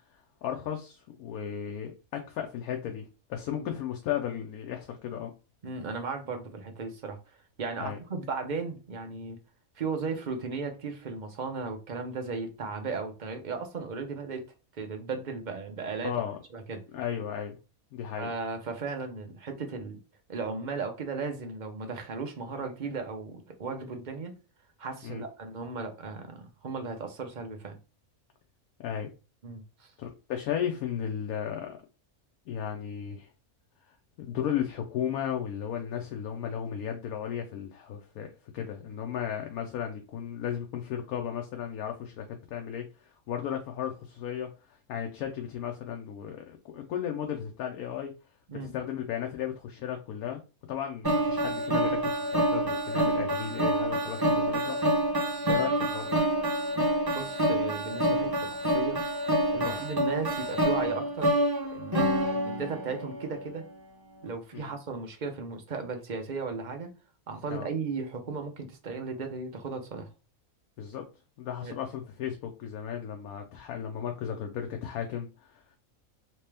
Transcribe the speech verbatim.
ارخص واكفأ في الحتة دي، بس ممكن في المستقبل يحصل كده اه. امم انا معاك برضو في الحته دي الصراحه. يعني ايوه. اعتقد بعدين يعني في وظائف روتينيه كتير في المصانع والكلام ده زي التعبئه والتغيير، هي اصلا اوريدي بدات تتبدل بآ- بآلات وحاجات اه شبه كده. ايوه ايوه دي حقيقة. آه، ففعلا حته ال- العمال او كده لازم لو ما دخلوش مهاره جديده او واجهوا الدنيا، حاسس لا ان هم لا آه، هم اللي هيتاثروا سلبي فعلا. ايوه. مم. طب انت شايف ان ال يعني دور الحكومة واللي هو الناس اللي هم لهم اليد العليا في الح... في, في كده، ان هم مثلا يكون لازم يكون في رقابة مثلا يعرفوا الشركات بتعمل ايه، وبرضه لك في حوار الخصوصية. يعني تشات جي بي تي مثلا وكل المودلز بتاع الاي اي مم. بتستخدم البيانات اللي هي بتخش لك كلها، وطبعا مفيش حد فينا بيركز في الباسورد وبنعمل اجري لاي حاجة وخلاص ندخل بنقرا. ايه رأيك في الحوار ده؟ بص، آه، بالنسبة لحتة الخصوصية، المفروض الناس يبقى في وعي أكتر إن الداتا بتاعتهم كده كده لو في مم. حصل مشكلة في المستقبل سياسية ولا حاجة، أعتقد اه أي حكومة ممكن تستغل الداتا دي وتاخدها لصالحها. بالظبط، ده حصل اصلا في فيسبوك زمان لما لما مارك زوكربيرج اتحاكم.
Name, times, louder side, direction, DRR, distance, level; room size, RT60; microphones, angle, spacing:
voice 1, 0.1-5.3 7.8-8.0 16.0-16.4 16.9-17.5 17.9-18.3 25.0-25.2 28.8-29.1 30.0-31.8 32.5-33.3 33.9-48.1 48.5-50.4 50.7-56.2 59.6-59.8 62.1-62.3 64.5-64.7 67.5-67.7 70.8-71.1 71.4-75.6, left 9 dB, 90° left, 3 dB, 1.1 m, -35 dB
voice 2, 5.6-7.2 7.6-9.4 9.8-14.4 14.7-16.1 16.5-16.8 18.1-20.0 20.3-24.3 24.8-27.8 29.4-29.9 48.5-48.7 57.1-59.0 59.5-61.3 61.7-63.6 64.2-66.9 67.3-70.1 71.6-71.7, right 4 dB, 45° right, 5 dB, 0.7 m, -36 dB
sound 1, 51.0-63.2, right 1 dB, 15° right, 1.1 m, -27 dB
3.3 x 2.9 x 3.3 m, 0.31 s
omnidirectional pair, 1.5 m